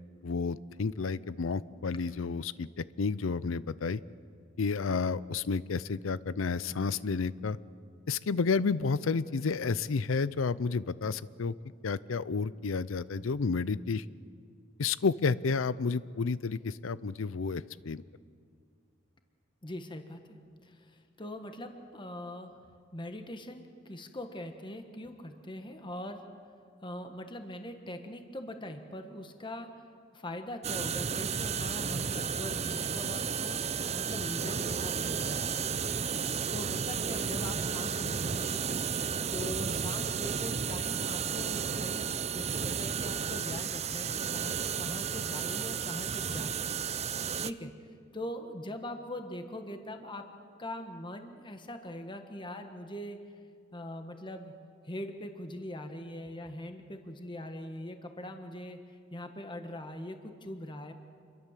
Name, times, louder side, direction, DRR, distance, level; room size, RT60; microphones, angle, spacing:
voice 1, 0.2-4.0 4.6-7.6 8.1-11.5 11.8-14.0 14.8-18.0, left 4 dB, 85° left, 18 dB, 0.6 m, -31 dB
voice 2, 19.6-22.6 22.9-26.3 26.8-29.8 30.1-33.6 33.9-35.6 35.9-38.8 39.3-47.0 47.4-50.3 50.6-53.2 53.7-54.5 54.8-60.9, left 1 dB, 25° left, 6 dB, 1.4 m, -42 dB
sound 1, 30.6-47.5, right 6 dB, 35° right, 0.6 m, -33 dB
27.5 x 22.5 x 7.5 m, 2.2 s
head